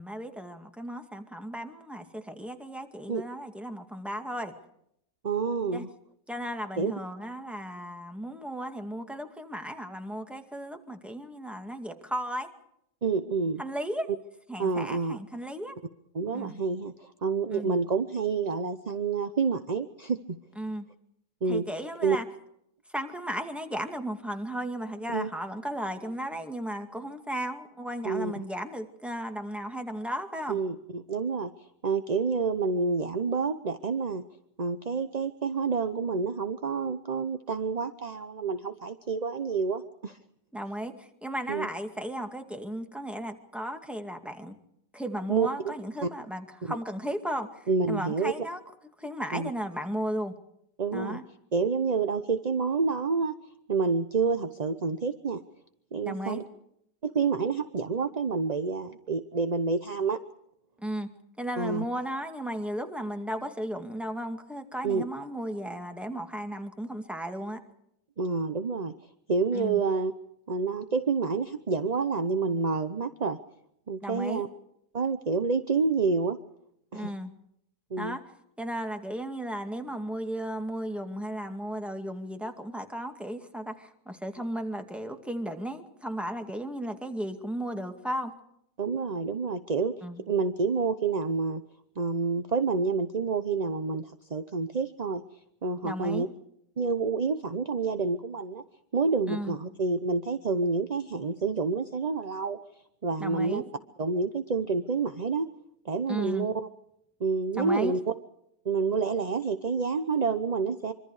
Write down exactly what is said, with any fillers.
Mới biết được là một cái món sản phẩm bánh ngoài siêu thị á, cái giá trị của Ừm. nó là chỉ là một phần ba thôi. Ồ! Cho cho nên là bình Kiểu thường á là muốn mua á thì mua cái lúc khuyến mãi hoặc là mua cái cái lúc mà, kiểu, giống như là, nó dẹp kho ấy. Ừm, ừm. Thanh lý á, Ừm, ờ, hàng xả, ờ, hàng thanh lý á. ờ, cũng rất là Ừm. hay ha. Ờ, thì Ừm. mình cũng hay, gọi là, săn, a, khuyến mãi. Ừm, thì, Ừm, kiểu, giống như là, ừm. săn khuyến mãi thì nó giảm được một phần thôi, nhưng mà thật ra là Ừm. họ vẫn có lời trong đó đấy, nhưng mà cũng hổng sao, quan trọng là Ừm. mình giảm được, ơ, đồng nào hay đồng đó, phải hông? Ừm, ừm, đúng rồi. Ờ, kiểu như, mình giảm bớt để mà, ờ, cái cái cái hóa đơn của mình nó hổng có có tăng quá cao, nên mình hông phải chi quá nhiều á. Đồng ý, nhưng mà nó Ừm. lại xảy ra một cái chuyện, có nghĩa là có khi là bạn khi mà mua Mua á, có những thứ mà bạn ừm. không cần thiết, phải hông? Mình Nhưng mà bạn hiểu thấy rồi. nó kh khuyến mãi cho Ừm. nên là bạn mua luôn. Đúng rồi, Đó. kiểu, giống như, đôi khi cái món đó á, mình chưa thật sự cần thiết nha, ừm, Đồng xong ý. cái khuyến mãi nó hấp dẫn quá cái mình bị, à, bị bị mình bị tham á. Ừm, cho nên mình Ờ. mua nó, nhưng mà nhiều lúc là mình đâu có sử dụng đâu, phải hông? Có có những cái Ừm. món mua về mà để một hai năm cũng không xài luôn á. Ờ, đúng rồi, kiểu như, Ừm. ơ, ờ, nó cái khuyến mãi nó hấp dẫn quá làm cho mình mờ mắt rồi, ừm, Đồng cái, a, ý. có, kiểu, lý trí nhiều á. Ừm, Ừm. đó, cho nên là, kiểu, giống như là, nếu mà mua dơ mua dùng hay là mua đồ dùng gì đó cũng phải có, kiểu, sao ta, một sự thông minh và, kiểu, kiên định ấy, không phải là, kiểu, giống như là, cái gì cũng mua được, phải hông? Đúng rồi, đúng rồi, kiểu, Ừm. mình chỉ mua khi nào mà, ờm, với mình nha, mình chỉ mua khi nào mà mình thật sự cần thiết thôi, ờ, hoặc Đồng là ý. những như nhu yếu phẩm trong gia đình của mình á, muối, đường, bột Ừm. ngọt thì mình thấy thường những cái hạn sử dụng nó sẽ rất là lâu và Đồng mình nên ý. tận dụng những cái chương trình khuyến mãi đó để mà mình Ừm. mua. Ừm, nếu Đồng mà ý. mình mua mình mua lẻ lẻ thì cái giá hóa đơn của mình nó sẽ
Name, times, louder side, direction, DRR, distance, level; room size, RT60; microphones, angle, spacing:
voice 1, 0.0-4.5 5.7-5.9 6.3-12.5 13.6-14.1 14.5-15.8 16.3-16.6 17.5-17.7 20.6-20.9 21.5-22.3 22.9-30.6 40.5-44.6 44.9-48.6 49.0-50.3 50.9-51.2 56.0-56.5 60.8-61.1 61.4-67.6 69.5-69.8 74.0-74.4 76.9-77.3 78.0-78.2 78.6-88.3 90.0-90.2 95.8-96.3 99.3-99.6 103.2-103.6 106.1-106.5 107.5-108.0, equal, ahead, 5 dB, 2.2 m, -35 dB
voice 2, 5.2-5.9 6.8-6.9 13.0-13.6 14.6-15.2 16.1-20.4 21.4-21.6 22.0-22.2 25.1-25.3 28.0-28.4 30.5-31.5 31.8-34.2 34.6-40.2 41.5-41.7 45.3-45.7 46.0-46.1 47.7-48.3 49.3-49.5 50.8-51.2 51.5-53.4 53.7-55.4 55.9-56.4 57.0-60.2 61.6-61.8 64.8-65.0 68.2-68.9 69.3-70.1 70.5-73.4 73.9-74.5 74.9-76.4 76.9-77.1 77.9-78.2 88.8-89.9 90.3-91.6 92.0-95.2 95.6-96.3 96.8-98.6 98.9-102.6 103.0-103.6 104.0-105.5 105.8-106.7 107.2-108.0 108.6-110.9, right 4 dB, 35° right, 9 dB, 0.7 m, -28 dB
25.5 x 25.0 x 4.9 m, 0.75 s
omnidirectional pair, 1.8 m